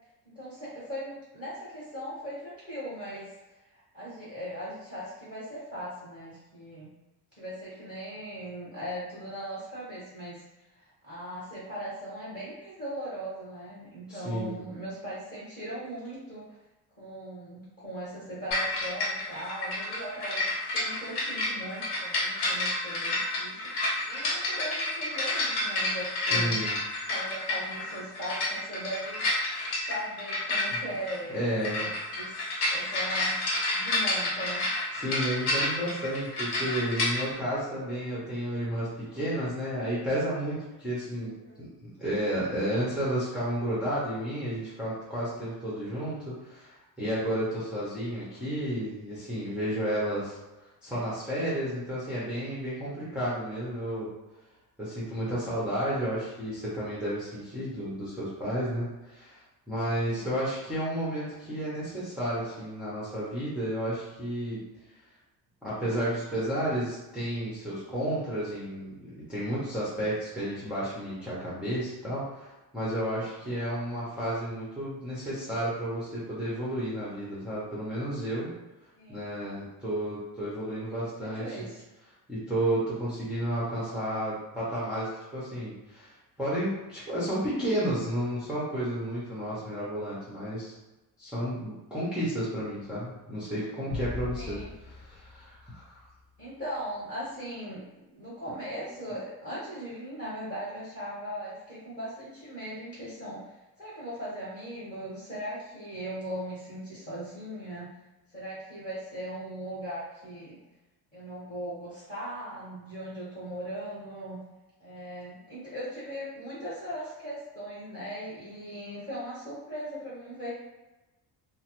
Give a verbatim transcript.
Então, se- foi, nessa questão foi tranquilo, mas a gente, a gente acha que vai ser fácil, né? Acho que, que vai ser que nem é, tudo na nossa cabeça, mas a separação é bem mais dolorosa, né? Então, Sim. meus pais sentiram muito com, com essa separação e tal. Um deles até tentou fugir muito também, no começo foi bem difícil. E não tirando entender isso, né? Ainda porque Uhum. sair da casa dos seus pais, então você deve saber como que é É, esse- essa dinâmica, né? sim, eu entendo bastante, porque no meu caso também eu tenho irmãs pequenas, né? Aí pesa muito, porque assim, é, é, antes elas ficavam grudadas em mim, a gente ficava quase o tempo todo junto, e agora eu tô sozinho aqui, e assim, vejo elas só nas férias, então assim, é bem, bem complicado mesmo. Eu, eu sinto muita saudade, eu acho que você também deve sentir do, dos seus pais, né? Mas eu acho que é um momento que é necessário, assim, na nossa vida. Eu acho que, apesar dos pesares, tem seus contras, em, tem muitos aspectos que a gente bate meio que a cabeça e tal, mas eu acho que é uma fase muito necessária para você poder evoluir na vida, sabe? Pelo menos eu, Sim, né, tô, tô evoluindo muito bastante isso. e tô, tô conseguindo alcançar patamares que, tipo assim, podem, tipo, são pequenos, não, não são coisas muito, nossa, mirabolantes, mas são conquistas para mim, sabe? Não sei como que é para você. Sim. Então, assim, no começo, antes de vir, na verdade, eu achava, eu fiquei com bastante medo em questão, será que eu vou fazer amigos? Será que eu vou me sentir sozinha? Será que vai ser um lugar que eu não vou gostar de onde eu tô morando? É, ent- eu tive muitas essas questões, né? E foi uma surpresa para mim ver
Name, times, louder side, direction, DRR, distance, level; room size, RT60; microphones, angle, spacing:
voice 1, 0.2-3.3 3.9-6.9 7.4-10.4 10.8-16.4 17.0-23.6 24.0-26.6 27.1-29.2 29.9-31.9 32.1-33.4 33.7-34.6 41.1-41.6 60.0-60.3 78.9-79.3 80.9-81.8 94.3-94.7 96.4-103.4 103.8-107.9 108.3-110.6 111.1-114.4 114.8-120.5, equal, 20° left, -10 dB, 0.9 m, -39 dB
voice 2, 14.1-14.6 26.3-26.8 31.3-31.8 34.9-41.3 41.6-50.4 50.8-54.1 54.8-59.4 59.7-64.6 65.6-78.5 79.1-81.7 82.3-90.7 91.2-96.0, right 1 dB, ahead, -11 dB, 0.5 m, -32 dB
sound 1, 18.5-37.3, left 2 dB, 85° left, 1.1 m, -30 dB
sound 2, 93.9-96.4, left 3 dB, 65° left, 0.5 m, -40 dB
3.0 x 2.1 x 2.9 m, 1.0 s
cardioid pair, 180°, 39 cm